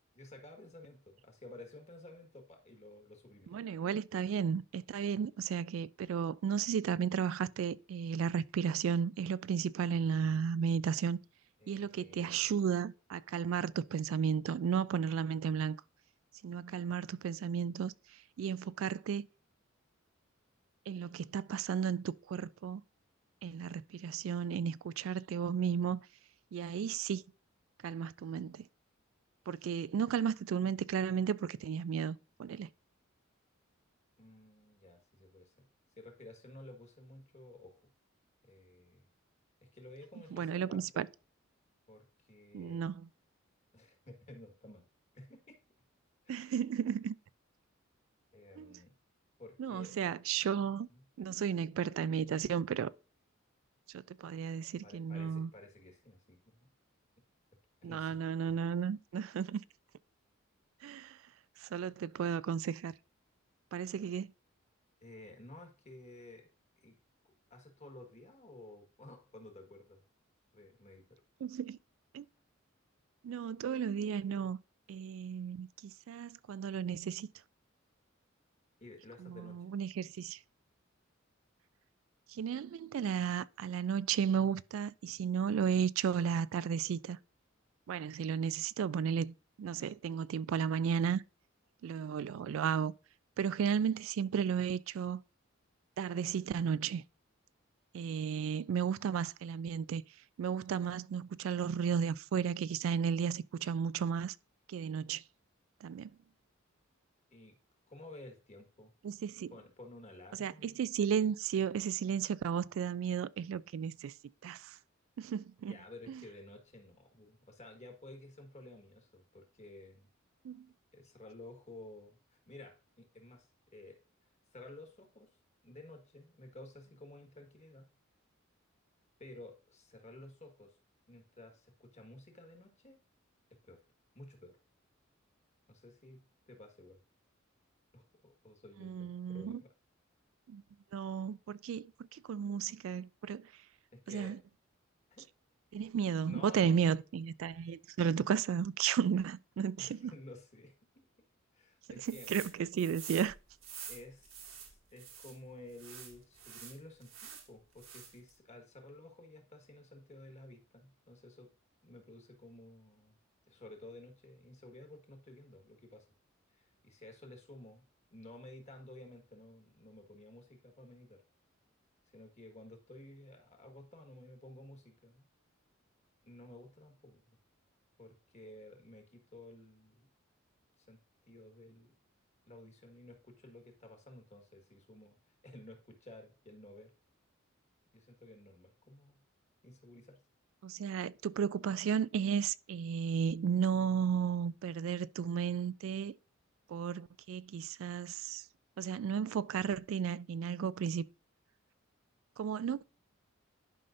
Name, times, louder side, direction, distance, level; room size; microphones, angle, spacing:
voice 1, 0.1-3.6 11.6-12.5 34.2-35.7 36.0-37.9 38.4-39.0 39.6-40.9 41.9-42.8 43.7-44.9 45.1-45.6 46.2-46.5 48.3-49.0 49.4-49.9 50.9-51.0 54.3-54.4 54.8-56.7 57.8-58.2 65.0-66.5 66.8-67.0 67.5-70.0 70.5-71.2 78.8-79.7 107.3-107.6 107.9-108.9 109.5-110.8 115.7-120.1 120.9-124.0 124.5-125.4 125.6-127.9 129.2-130.8 131.1-133.0 133.5-133.8 134.1-134.6 135.7-137.0 137.9-139.7 143.9-144.4 145.1-145.3 146.2-146.8 149.8-151.1 151.5-152.3 153.9-161.5 161.8-163.2 163.5-166.1 166.5-167.8 168.1-171.2 172.1-175.2 176.2-177.4 178.0-180.1 180.8-181.0 181.3-181.9 182.5-185.2 185.4-186.9 187.9-189.2 189.6-190.2, left 1 dB, 35° left, 1.6 m, -53 dB
voice 2, 3.5-11.2 11.7-15.8 16.4-17.9 18.4-19.3 20.9-22.8 23.4-26.1 26.5-27.2 27.8-28.7 29.5-32.7 40.3-41.1 42.5-43.1 46.3-47.2 48.6-48.7 49.6-50.9 51.2-52.9 53.9-55.5 57.8-59.6 60.8-61.2 61.6-62.9 63.7-64.3 71.4-71.8 72.1-72.2 73.2-74.6 74.9-77.3 79.2-80.4 82.3-87.2 87.9-91.2 91.8-92.9 93.4-95.2 96.0-97.0 97.9-100.0 100.4-104.3 104.7-105.2 105.8-106.1 109.0-109.5 110.4-114.1 114.4-114.8 115.2-115.7 116.1-116.2 120.4-120.7 138.8-139.6 140.5-140.6 140.9-143.5 144.1-144.4 145.7-150.1 152.1-153.3 190.6-196.1 196.7-198.4 198.8-201.0 202.4-202.8, right 7 dB, 75° right, 0.3 m, -34 dB
sound 1, 152.0-152.5 152.8-155.4 155.7-157.5 157.8-158.3, right 7 dB, 90° right, 1.8 m, -48 dB
11.0 x 5.4 x 2.6 m
head